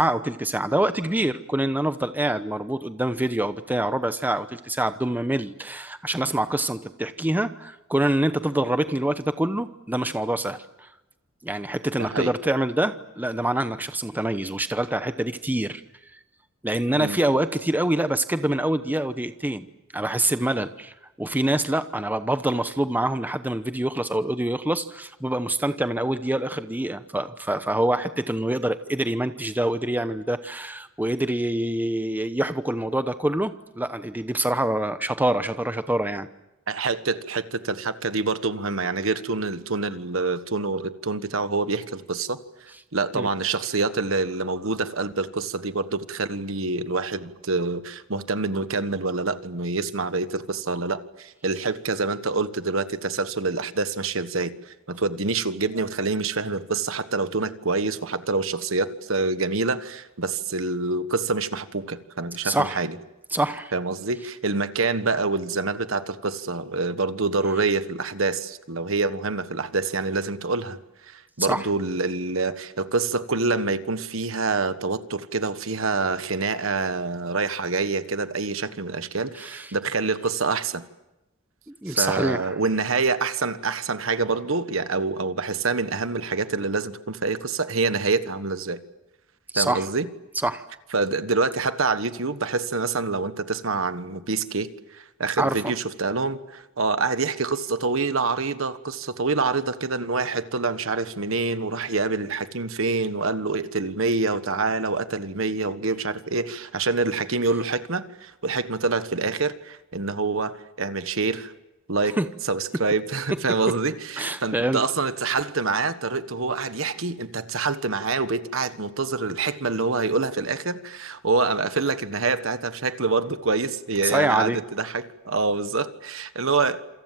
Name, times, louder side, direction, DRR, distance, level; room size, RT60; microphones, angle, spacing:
voice 1, 0.0-10.9 11.4-15.8 16.6-19.7 19.9-36.3 43.1-43.3 62.4-62.8 63.3-63.7 71.4-71.7 79.4-79.7 81.7-82.6 89.5-89.8 90.4-90.6 95.4-95.7 112.0-112.3 113.3-113.4 114.2-114.8 124.0-124.6, right 1 dB, 10° right, 10 dB, 0.9 m, -25 dB
voice 2, 12.0-12.3 16.9-17.2 36.7-42.4 42.9-63.0 63.7-70.8 71.1-80.8 81.9-88.8 89.5-90.1 90.9-111.5 111.9-112.2 112.5-126.8, right 3 dB, 70° right, 11 dB, 1.4 m, -26 dB
27.5 x 26.0 x 7.6 m, 0.96 s
head